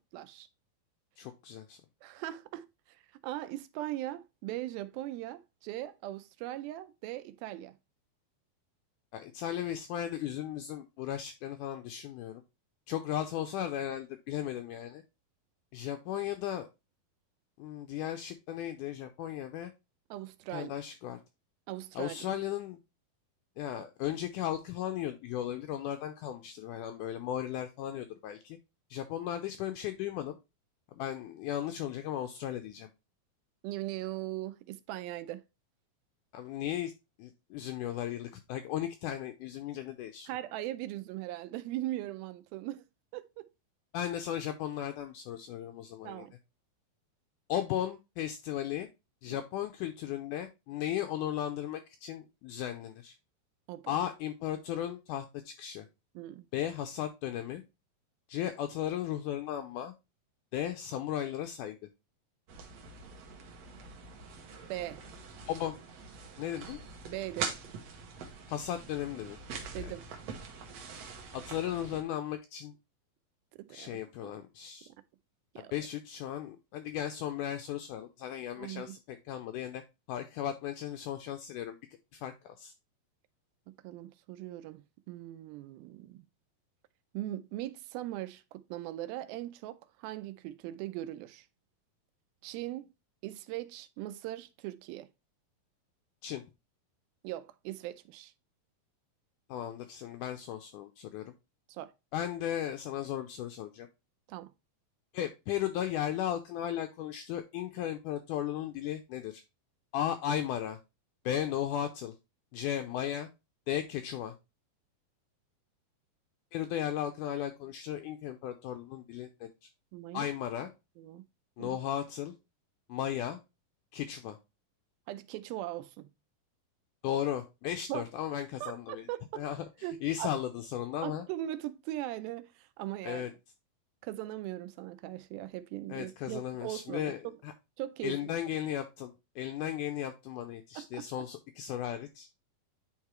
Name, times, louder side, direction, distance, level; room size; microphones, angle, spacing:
voice 1, 0.1-0.5 2.0-7.7 20.1-20.7 21.7-22.3 33.6-35.4 40.3-42.9 43.1-43.5 46.0-46.3 49.3-49.4 53.7-54.0 56.2-56.5 64.7-65.0 67.1-67.6 69.7-70.0 73.7-74.3 75.6-75.7 78.6-79.0 83.8-86.3 87.1-91.5 92.4-92.9 93.2-95.1 97.2-98.3 101.7-101.9 104.3-104.5 119.9-120.3 121.0-121.2 121.6-121.8 125.1-126.1 127.9-128.0 128.6-129.4 129.8-130.3 131.0-133.2 134.0-137.4 137.8-138.3 140.8-141.3, right 15 dB, 90° right, 2.5 m, -40 dB
voice 2, 1.2-1.8 9.1-12.4 12.9-15.0 15.7-16.7 17.6-19.7 20.5-21.2 22.0-22.8 23.6-28.6 28.9-30.4 31.0-32.9 36.3-36.9 37.2-40.3 43.9-46.3 47.5-48.9 49.2-53.1 53.9-55.9 56.5-57.6 58.3-59.9 60.5-61.8 65.5-65.8 66.4-66.8 68.5-69.4 69.8-69.9 71.3-72.7 73.7-74.9 75.6-79.8 80.1-81.8 82.1-82.7 96.2-96.4 99.5-101.3 102.1-103.9 105.1-109.4 109.9-110.8 111.3-112.1 112.5-113.3 113.7-114.3 116.5-119.5 120.1-120.7 121.6-122.3 122.9-123.4 123.9-124.4 127.0-129.1 129.4-129.7 130.0-131.3 133.0-133.3 135.9-137.5 138.0-142.3, left 11 dB, 90° left, 1.8 m, -36 dB
sound 1, 62.5-72.0, right 5 dB, 65° right, 1.7 m, -44 dB
9.6 x 3.7 x 3.0 m
omnidirectional pair, 4.2 m